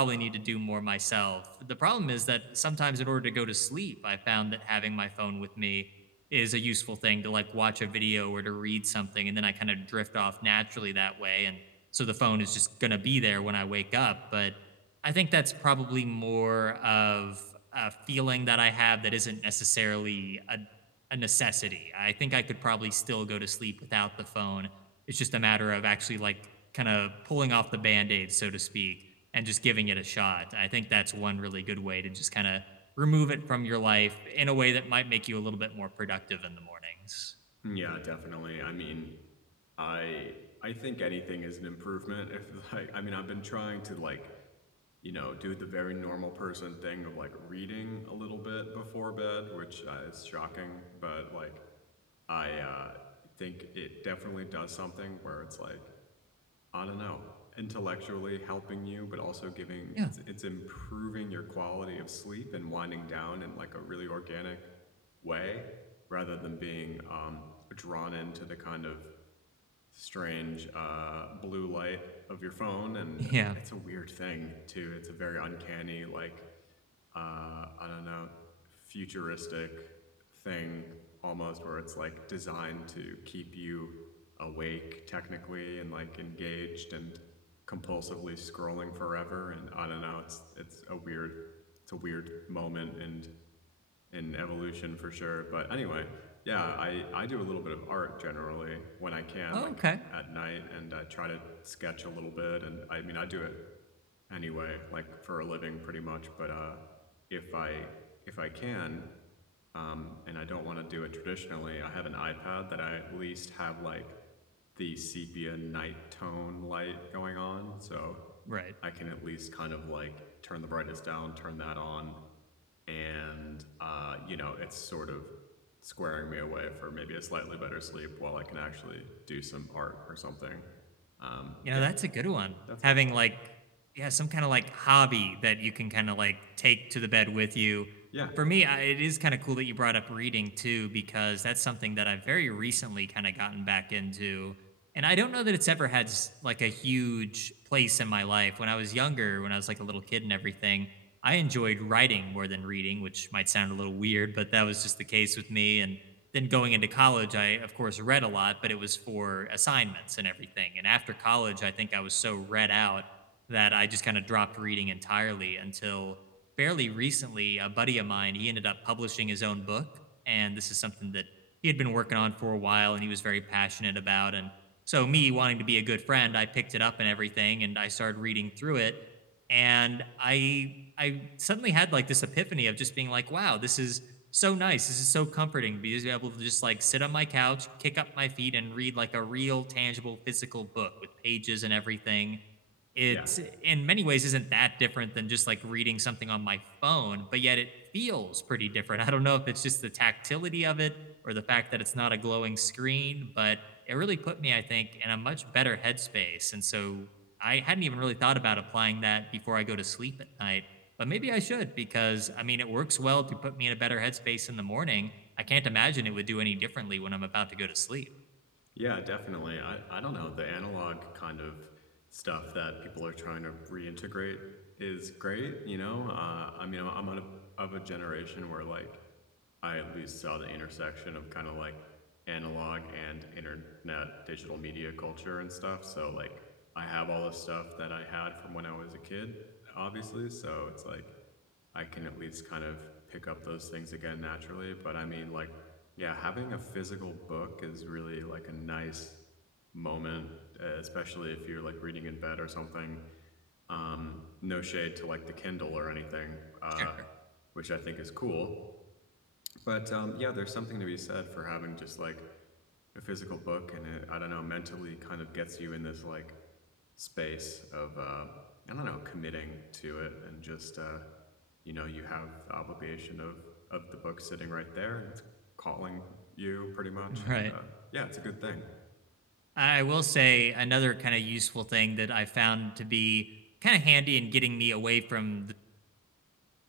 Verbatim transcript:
probably need to do more myself. The problem is that sometimes in order to go to sleep, I found that having my phone with me is a useful thing to like watch a video or to read something, and then I kind of drift off naturally that way. And so the phone is just gonna be there when I wake up. But I think that's probably more of a feeling that I have that isn't necessarily a, a necessity. I think I could probably still go to sleep without the phone. It's just a matter of actually like kind of pulling off the band-aid, so to speak, and just giving it a shot. I think that's one really good way to just kind of remove it from your life in a way that might make you a little bit more productive in the mornings. Yeah, definitely. I mean, I I think anything is an improvement. If like, I mean, I've been trying to like, you know, do the very normal person thing of like reading a little bit before bed, which uh, is shocking, but like, I uh, think it definitely does something where it's like, I don't know, intellectually helping you, but also giving, yeah. it's, it's improving your quality of sleep and winding down in like a really organic way, rather than being um, drawn into the kind of strange uh, blue light of your phone. And yeah. it's a weird thing too. It's a very uncanny, like, uh, I don't know, futuristic thing almost, where it's like designed to keep you awake technically and like engaged and compulsively scrolling forever. And I don't know, it's it's a weird it's a weird moment in in evolution for sure. But anyway, yeah, I I do a little bit of art generally when I can, oh, like okay. at night, and I try to sketch a little bit. And I mean, I do it anyway, like for a living pretty much. But uh if I if I can um and I don't want to do it traditionally, I have an iPad that I at least have like the sepia night tone light going on, so right. I can at least kind of like turn the brightness down, turn that on, and uh, you know, it's sort of squaring me away for maybe a slightly better sleep while I can actually do some art or something. Um, you know, yeah, that's a good one. Having like, yeah, some kind of like hobby that you can kind of like take to the bed with you. Yeah. For me, I, it is kind of cool that you brought up reading too, because that's something that I've very recently kind of gotten back into. And I don't know that it's ever had like a huge place in my life. When I was younger, when I was like a little kid and everything, I enjoyed writing more than reading, which might sound a little weird, but that was just the case with me. And then going into college, I of course read a lot, but it was for assignments and everything. And after college, I think I was so read out that I just kind of dropped reading entirely until fairly recently. A buddy of mine, he ended up publishing his own book. And this is something that he had been working on for a while and he was very passionate about. And so me wanting to be a good friend, I picked it up and everything, and I started reading through it. And I I suddenly had like this epiphany of just being like, wow, this is so nice. This is so comforting to be able to just like sit on my couch, kick up my feet, and read like a real, tangible, physical book with pages and everything. It's yeah. in many ways isn't that different than just like reading something on my phone, but yet it feels pretty different. I don't know if it's just the tactility of it or the fact that it's not a glowing screen, but it really put me, I think, in a much better headspace. And so I hadn't even really thought about applying that before I go to sleep at night, but maybe I should, because I mean, it works well to put me in a better headspace in the morning. I can't imagine it would do any differently when I'm about to go to sleep. Yeah, definitely. I, I don't know, the analog kind of stuff that people are trying to reintegrate is great, you know? Uh, I mean, I'm of, of a generation where like, I at least saw the intersection of kind of like analog and internet digital media culture and stuff. So like, I have all the stuff that I had from when I was a kid, obviously. So it's like, I can at least kind of pick up those things again naturally. But I mean, like, yeah, having a physical book is really like a nice moment, especially if you're like reading in bed or something. Um, no shade to like the Kindle or anything, uh, sure. which I think is cool. But um, yeah, there's something to be said for having just like a physical book, and it, I don't know, mentally kind of gets you in this like space of, uh, I don't know, committing to it, and just, uh, you know, you have the obligation of, of the book sitting right there, and it's calling you pretty much. Right. And, uh, yeah, it's a good thing. I will say another kind of useful thing that I found to be kind of handy in getting me away from the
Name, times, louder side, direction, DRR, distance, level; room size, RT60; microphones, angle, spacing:
voice 1, 0.0-5.8 6.3-11.6 11.9-14.5 15.0-17.4 17.7-20.7 21.1-24.1 24.3-24.7 25.1-26.4 26.7-29.0 29.3-32.6 33.0-37.3 60.0-60.1 73.2-73.6 99.5-100.1 118.5-118.7 131.6-133.3 134.0-137.9 138.4-144.5 144.9-150.9 151.2-156.0 156.3-163.0 163.5-166.1 166.6-169.9 170.3-171.2 171.6-174.5 174.9-179.0 179.5-184.0 184.3-190.9 191.2-192.4 193.0-197.7 197.9-201.0 201.2-203.6 203.9-207.1 207.4-210.6 211.0-215.1 215.4-218.1 256.8-256.9 277.1-277.5 279.6-283.3 283.6-285.5, right 6 dB, 45° right, 18 dB, 0.9 m, -29 dB
voice 2, 37.6-39.1 39.8-40.3 40.6-44.2 45.0-51.5 52.3-53.0 53.4-55.8 56.7-60.0 60.3-64.6 65.2-65.6 66.1-67.4 67.7-69.0 69.9-72.0 72.3-73.3 73.7-76.3 77.1-78.3 78.9-79.9 80.4-80.9 81.2-83.9 84.4-87.2 87.7-91.4 91.9-93.3 94.1-99.7 100.1-103.5 104.3-106.8 107.3-107.9 108.2-109.0 109.7-114.0 114.8-118.2 118.8-120.1 120.4-122.2 122.9-125.3 125.8-130.6 131.2-131.9 132.7-133.0 138.1-138.4 193.1-193.3 218.8-221.6 222.1-224.4 224.8-227.3 227.6-228.9 229.6-231.7 232.3-236.3 236.7-239.4 239.6-241.0 241.7-245.5 246.0-249.1 249.7-250.3 250.5-253.0 253.7-257.0 257.6-258.5 259.7-262.2 262.9-266.3 267.0-268.3 268.7-271.0 271.6-273.4 273.7-275.1 275.6-276.1 276.4-278.7, left 3 dB, 60° left, 7 dB, 2.8 m, -39 dB
28.0 x 21.5 x 9.6 m, 0.93 s
head